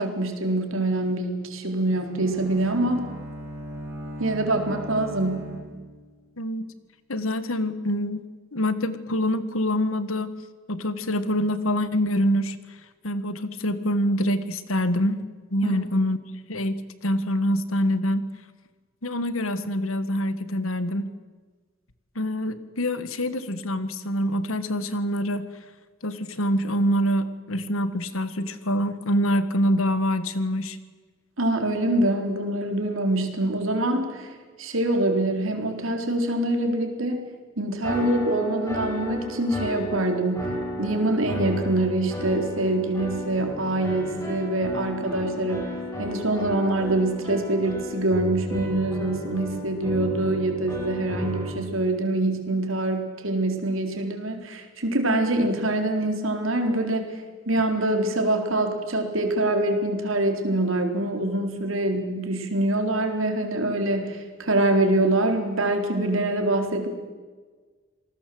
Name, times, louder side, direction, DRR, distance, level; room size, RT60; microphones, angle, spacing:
voice 1, 0.0-3.0 4.2-5.5 15.6-15.8 31.4-37.2 37.6-57.1 57.5-66.9, right 1 dB, 75° right, 4 dB, 4.1 m, -25 dB
Bowed string instrument, 1.6-6.4, equal, 15° right, 7.0 m, -39 dB
voice 2, 7.1-8.2 8.5-10.3 10.7-12.6 13.0-16.2 16.5-18.3 19.0-21.1 22.2-25.4 26.0-30.8, equal, 85° left, 13 dB, 1.7 m, -25 dB
sound 1, 37.8-51.5, left 1 dB, 15° left, 7.2 m, -33 dB
27.5 x 19.5 x 7.9 m, 1.4 s
head